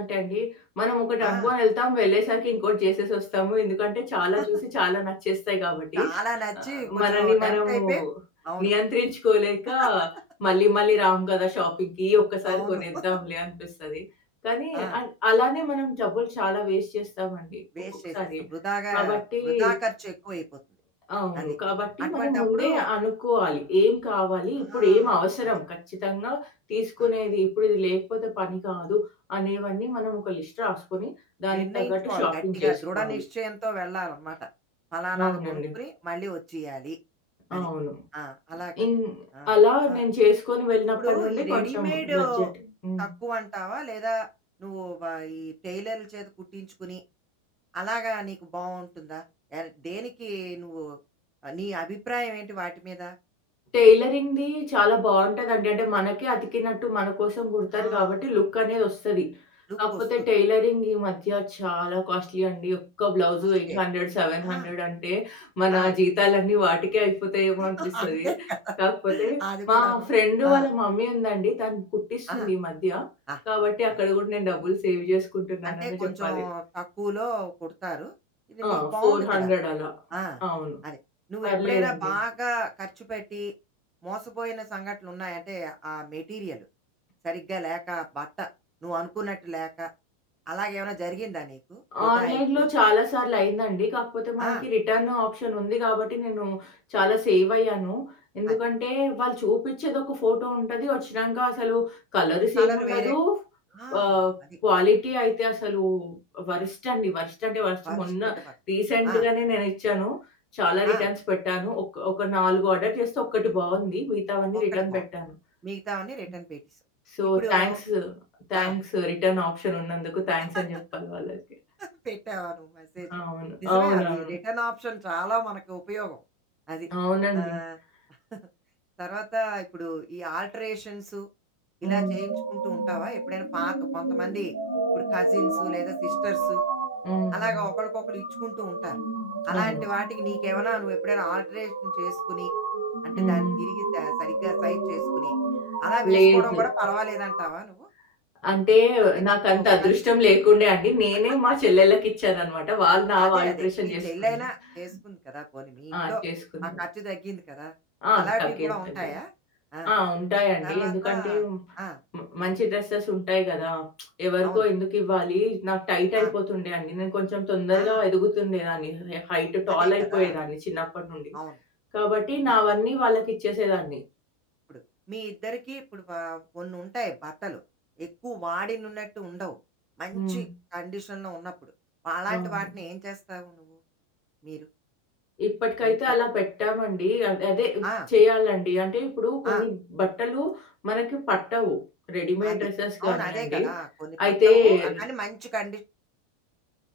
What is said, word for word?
అంటే అండి, మనం ఒకటి ఆ! అనుకోని ఎళ్తాం. వెళ్ళేసరికి ఇంకోటి చేసేసొస్తాము. ఎందుకంటే చాలా చూసి చాలా నచ్చేస్తాయి కాబట్టి. చాలా నచ్చి ఆహ్, కొంచెం మనల్ని టెంప్ట్ మనము అయిపోయి అవును. నియంత్రించుకోలేక మళ్ళీ మళ్ళీ రాము కదా షాపింగ్‌కి. ఒక్కసారి అవును. కొనేద్దాంలే అనిపిస్తది. కానీ ఆ! అన్ అలానే మనం డబ్బులు చాలా వేస్ట్ చేస్తామండి వేస్ట్ ఒక్కొక్కసారి. చేసేస్తాం. వృధాగా కాబట్టి వృధా ఖర్చు ఎక్కువైపోతుంది. అవును. అది. కాబట్టి మనం అటువంటప్పుడు ముందే అనుకోవాలి. ఏం కావాలి? ఆ! ఇప్పుడు ఏం అవసరం? అది. ఖచ్చితంగా ఆ! తీసుకునేది ఇప్పుడు ఇది లేకపోతే పని కాదు అనేవన్నీ మనం ఒక లిస్ట్ రాసుకొని దానికి తగ్గట్టు నిర్ణయించుకోవాలి షాపింగ్ గట్టిగా దృఢ చేసుకోవాలి. నిశ్చయంతో వెళ్ళాలన్నమాట. ఫలానాది అవునండి. కొనుక్కొని మళ్ళీ వచ్చేయాలి అని. అవును. ఆ! అలాగా. ఇన్ ఆ! అలా ఆ! నేను చేసుకొని ఇప్పుడు వెళ్ళినప్పటి ఈ నుండి కొంచెం రెడీమేడ్ బడ్జెట్ హ్మ్. తక్కువంటావా? లేదా నువ్వు వ ఈ టైలర్‌ల చేత కుట్టించుకుని అలాగా నీకు బావుంటుందా? ఎ దేనికి నువ్వు ఆహ్, నీ అభిప్రాయం ఏంటి వాటి మీద? టైలరింగ్‌ది చాలా బావుంటదండి. అంటే మనకే అతికినట్టు మన కోసం కుడతారు ఆ! కాబట్టి లుక్ అనేదొస్తది. కాకపోతే లుక్కొస్తుంది. టైలరింగ్ ఈ మధ్య చాలా కాస్ట్‌లీ అండి. ఒక్క బ్లౌజు కాస్ట్‌లీ. ఎనిమిది వందలు, ఆ! ఏడు వందలు అంటే మన ఆ! జీతాలన్నీ వాటికే అయిపోతాయేమో అనిపిస్తది. అంతే కదా! కాకపోతే అది మా కూడాను. ఫ్రెండ్ ఆ! వాళ్ళ మమ్మీ ఉందండి. తను ఆ! కుట్టిస్తుంది ఈ మధ్య. ఆ! కాబట్టి అది. అక్కడ గూడా నేను డబ్బులు సేవ్ అంటే చేసుకుంటున్నాననే కొంచెం చెప్పాలి. తక్కువలో కుడతారు. ఇది ఆ! నీకు బావుంది కదా! నాలుగొందలు అలా. ఆ! అవును. అది. నువ్వెప్పుడైనా పర్లేదండి. బాగా ఖర్చు పెట్టి మోసపోయిన సంఘటనలున్నాయా? అంటే ఆ మెటీరియల్ సరిగ్గా లేక, బట్ట నువ్వు అనుకున్నట్టు లేక అలాగేమైనా జరిగిందా నీకు? వృధా ఆన్‌లైన్‌లో అయిపోయి? చాలా సార్లు అయిందండి. కాకపోతే ఆ! మనకి రిటర్న్ ఆప్షన్ ఉంది కాబట్టి నేను చాలా సేవ్ అయ్యాను. అది. ఎందుకంటే వాళ్ళు చూపిచ్చేది ఒక ఫోటో ఉంటది. వచ్చినంక అసలు కలర్ సేమ్ కలర్ వేరే ఉండదు. ఆ! ఆహ్, అది. క్వాలిటీ అయితే అసలు వరస్ట్ అండి. వరస్ట్ అంటే వరస్ట్. మొన్న వరస్ట్ అంటే వరస్ట్. ఆ! రీసెంట్‌గానే నేనిచ్చాను. చాలా ఆ! రిటర్న్స్ పెట్టాను. ఒక ఒక నాలుగు ఆర్డర్ చేస్తే ఒక్కటి బావుంది. మిగతావన్నీ ఒక్కటి రిటర్న్ బావుంది. పెట్టాను. మిగతావన్నీ రిటర్న్ పెట్టేసావు. సో, ఇప్పుడు థాంక్స్, ఆ! థాంక్స్ రిటర్న్ ఆప్షన్ ఉన్నందుకు థాంక్స్ అని చెప్పాలి వాళ్ళకి. పెట్టావా నువ్వు మెసేజ్? అవును. నిజమే అది అవునవును. రిటర్న్ ఆప్షన్ చాలా మనకు ఉపయోగం. అది. అవునండి. ఆహ్, తర్వాత ఇప్పుడు ఈ ఆల్టరేషన్స్ ఇలా చేయించుకుంటూ ఉంటావా? ఎప్పుడైనా పాత కొంతమంది ఇప్పుడు కజిన్స్ లేదా సిస్టర్స్ హ్మ్. అలాగా ఒకళ్ళకొకళ్ళు ఇచ్చుకుంటూ ఉంటారు. అలాంటి అవును. వాటికి నీకేమైనా నువ్వెప్పుడైనా ఆల్టరేషన్ చేసుకొని, అంటే దాన్ని హ్మ్. తిరిగి త సరిగ్గా సైజ్ చేసుకొని, అలా వేసుకోవడం లేదు. కూడా పర్వాలేదంటావా నువ్వు? అంటే అంటే నాకంత ఒకసారి అదృష్టం లేకుండే అండి. నేనే మా చెల్లెళ్ళకిచ్చాననమాట. వాళ్ళు నా అదే. అదే. నీ ఆల్ట్రేషన్ జేసుకున్నారు. చెల్లైనా చేసుకుంది కదా! పోనీ మీ ఆ! ఇంట్లో ఆ చేసుకున్నారు. ఖర్చు తగ్గింది కదా! ఆ! అలాంటివి కూడా తగ్గింది. ఉంటాయా? తగ్గింది. ఆ! ఆ! ఉంటాయండి. తర్వాత ఎందుకంటే ఆ! మ మంచి డ్రెసెస్ ఉంటాయి గదా! ఎవరికో అవును. ఎందుకివ్వాలి? నాకు టైట్ ఆ! అయిపోతుండే అండి. నేను కొంచెం ఆ! తొందరగా ఎదుగుతుండేదాన్ని. హైట్ అదే టాల్ కదా! అయిపోయేదాన్ని చిన్నప్పటి నుండి. అవును. కాబట్టి నావన్నీ వాళ్ళకిచ్చేసేదాన్ని. ఇప్పుడు మీ ఇద్దరికీ ఇప్పుడు వ కొన్నుంటాయి బట్టలు. ఎక్కువ వాడినున్నట్టు ఉండవు. మంచి హ్మ్. కండిషన్‌లో ఉన్నప్పుడు. అలాంటి అవును. వాటిని ఏం చేస్తావు నువ్వు? మీరు మీ ఇప్పటికైతే ఇద్దరు? అలా పెట్టామండి. అద్ అదే ఆ! చేయాలండి. అంటే ఇప్పుడు ఆ! కొన్ని బట్టలు మనకి పట్టవు. రెడీమేడ్ అది. డ్రెసెస్ అవును. అదే గానియండి. కదా! కొన్ని అయితే పట్టవు. కానీ మంచి కండి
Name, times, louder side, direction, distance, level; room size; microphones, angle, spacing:
voice 1, 0.0-6.1 6.9-8.1 8.6-10.1 10.4-14.1 14.4-17.6 18.1-18.4 18.9-19.7 21.1-31.1 31.4-33.2 35.1-35.7 37.5-38.0 38.8-42.5 42.8-43.1 53.7-59.4 59.8-68.3 68.8-73.1 73.5-76.4 78.6-79.9 80.4-80.8 81.4-82.1 91.9-103.4 103.9-110.2 110.5-115.3 117.2-118.1 118.5-121.4 123.1-124.3 126.9-127.6 131.8-132.2 137.0-137.7 139.5-139.8 143.1-143.6 146.0-146.6 148.4-154.1 155.9-156.8 158.0-159.1 159.8-161.6 162.1-163.9 164.2-171.4 171.9-174.0 180.1-180.5 182.3-182.7 185.4-187.9 188.1-193.7 194.2-195.0, left 3 dB, 35° left, 1.0 m, -24 dB
voice 2, 1.2-1.5 4.4-4.5 6.0-8.0 8.4-8.7 9.8-9.9 12.4-13.0 14.7-15.0 17.7-20.5 21.3-21.6 22.0-22.9 24.6-25.1 27.0-27.1 31.5-34.4 34.9-37.0 37.5-37.7 38.1-38.7 39.3-39.5 39.9-40.0 41.0-42.5 43.0-44.3 44.6-47.0 47.7-49.2 49.5-51.0 51.4-53.2 57.8-58.2 59.7-60.0 63.7-63.8 64.4-64.7 65.7-65.9 67.6-68.8 69.1-70.1 70.4-70.7 72.3-72.5 73.3-73.4 75.6-78.1 78.5-79.5 80.1-80.4 80.8-81.0 81.3-83.5 84.0-86.7 87.2-88.5 88.8-89.9 90.5-92.7 94.4-94.6 98.5-98.6 102.6-103.1 103.7-104.2 107.8-108.5 109.0-109.3 110.8-111.1 114.5-115.0 115.6-116.6 117.4-117.8 118.5-118.7 120.5-120.6 121.8-123.1 123.6-126.2 126.7-126.9 127.3-127.8 128.3-128.4 129.0-131.3 131.8-134.5 134.9-136.6 137.3-139.0 139.4-142.5 143.0-145.3 145.8-147.9 149.0-149.9 153.2-156.2 156.6-157.7 158.2-159.3 159.7-159.9 160.6-161.4 161.8-162.0 164.4-164.7 166.2-166.3 167.7-168.0 169.7-170.3 171.3-171.6 174.7-174.8 175.1-177.6 178.0-179.6 180.0-180.5 180.7-181.5 182.0-183.8 184.4-184.7 185.8-186.0 187.8-188.1 189.4-189.7 192.4-192.6 193.0-195.8, right 2 dB, 20° right, 0.6 m, -33 dB
sound 1, 131.9-147.5, right 3 dB, 75° right, 1.3 m, -29 dB
2.6 x 2.4 x 2.3 m
figure-of-eight pair, 90°, 0 cm